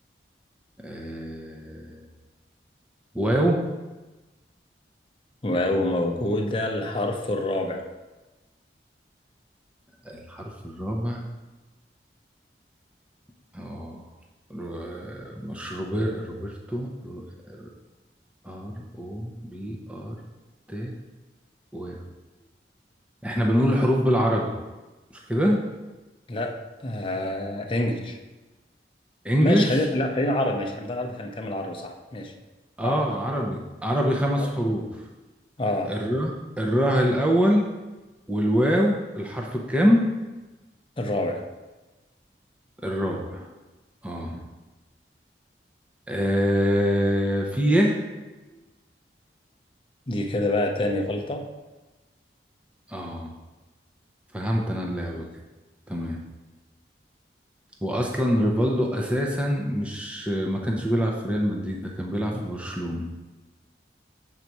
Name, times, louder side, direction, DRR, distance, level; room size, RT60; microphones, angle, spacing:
voice 1, 0.8-2.1 3.1-3.6 10.0-11.2 13.5-14.0 14.5-17.7 18.4-20.2 20.7-20.9 21.7-22.0 23.2-24.6 25.3-25.6 29.2-29.8 32.8-34.9 35.9-37.6 38.3-40.1 42.8-43.5 44.0-44.4 46.1-48.0 52.9-53.3 54.3-55.3 55.9-56.2 57.8-63.1, equal, 5° right, -1 dB, 0.7 m, -25 dB
voice 2, 5.4-7.8 26.3-26.5 26.8-28.2 29.4-32.3 32.8-33.0 34.4-34.5 35.6-35.9 41.0-41.4 50.1-51.5 62.3-62.6, left 1 dB, 30° left, 2 dB, 0.7 m, -26 dB
7.3 x 4.0 x 4.7 m, 1.1 s
head